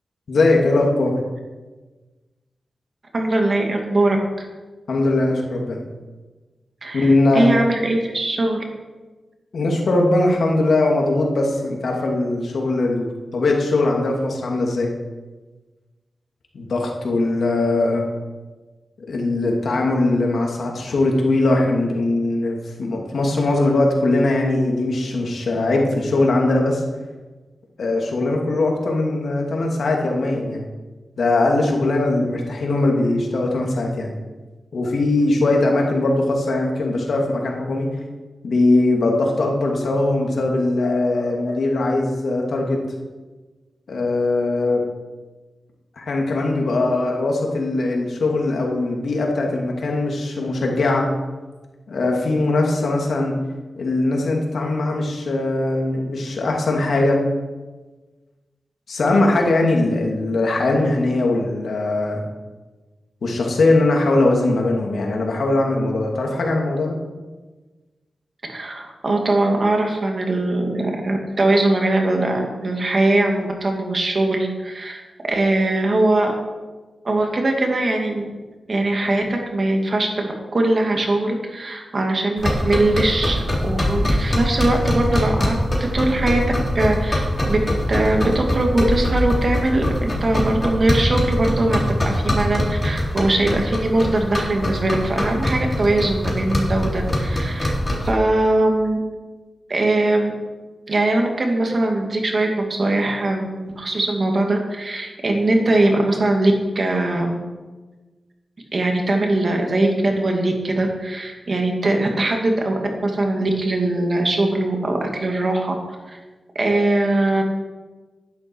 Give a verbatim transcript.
ازيك؟ ايه الاخبار؟ الحمد لله، إيه اخبارك؟ الحمد لله، نشكر ربنا. من ايه عامل ايه في الشغل؟ نشكر ربنا الحمد لله. ومضغوط، بس انت عارفه الشغل، طبيعه الشغل عندنا في مصر عامله ازاي؟ الضغط والتعامل مع ساعات الشغل الطويله. احنا بن... في م- في مصر معظم الوقت كلنا، يعني دي مش مش عيب في الشغل عندنا بس. آه، شغلنا كله اكتر من آه، ثماني ساعات يوميا يعني. ده اقل شغلانه، المرتاحين هم اللي بيشتغلوا ثماني ساعات يعني. وفي شويه اماكن برضو خاصه، يعني يمكن بشتغل في مكان حكومي، بيبقى الضغط اكبر بسببهم، بسبب ال- المدير عايز تارجت. احيانا كمان بيبقى وسط ال- الشغل او البيئة بتاعت المكان مش مشجعة. آه، في منافسة مثلا، الناس اللي انت بتتعامل معاها مش آه، مش احسن حاجة. بس اهم حاجة يعني ال- ال- الحياة المهنية وال- والشخصية، ان انا احاول اوازن ما بينهم. يعني انا بحاول اعمل الموضوع ده. تعرف حاجة عن الموضوع ده؟ اه طبعا اعرف عن ال- التوازن ما بين ال- الحياة عامة والشغل. آه هو هو كده كده يعني يعني حياتك ما ينفعش تبقى كلها شغل علشان ما تملش، وفي نفس الوقت برضو لو قعدت طول حياتك بت بتخرج وتسهر وتعمل انت برضو من غير شغل، برضو هتبقى في ملل ومش هيبقى في مصدر دخل بالنسبة لك. فأهم حاجة التوازن ما بين ده وده. ف آم، يعني أنا ممكن مثلا أديك شوية نصايح آم، بخصوص الموضوع ده. إن أنت يبقى مثلا ليك آم، يعني تعمل زي جدول ليك كده. يعني ت- تحدد أوقات مثلا ليك للشغل وأوقات للراحة. آم،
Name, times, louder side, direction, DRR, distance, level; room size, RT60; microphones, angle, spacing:
voice 1, 0.3-1.1 4.9-5.8 6.9-7.5 9.5-14.9 16.5-18.0 19.1-26.8 27.8-30.6 31.2-34.1 34.7-37.9 38.4-42.8 43.9-44.8 46.0-51.1 51.9-53.4 53.8-57.2 58.9-62.2 63.2-67.0, left 2 dB, 75° left, 0 dB, 2.5 m, -20 dB
voice 2, 3.1-4.5 6.8-8.6 68.4-75.0 75.3-76.3 77.0-78.3 78.7-85.5 85.8-86.4 86.7-87.6 87.9-97.7 98.0-99.0 99.7-100.3 100.9-107.4 108.7-112.7 113.0-115.8 116.1-116.2 116.5-117.4, right 2 dB, 50° right, 2 dB, 2.4 m, -21 dB
sound 1, 82.4-98.1, equal, 25° left, 3.9 m, -23 dB
11.5 x 11.0 x 4.7 m, 1.3 s
cardioid pair, 65°, 0 cm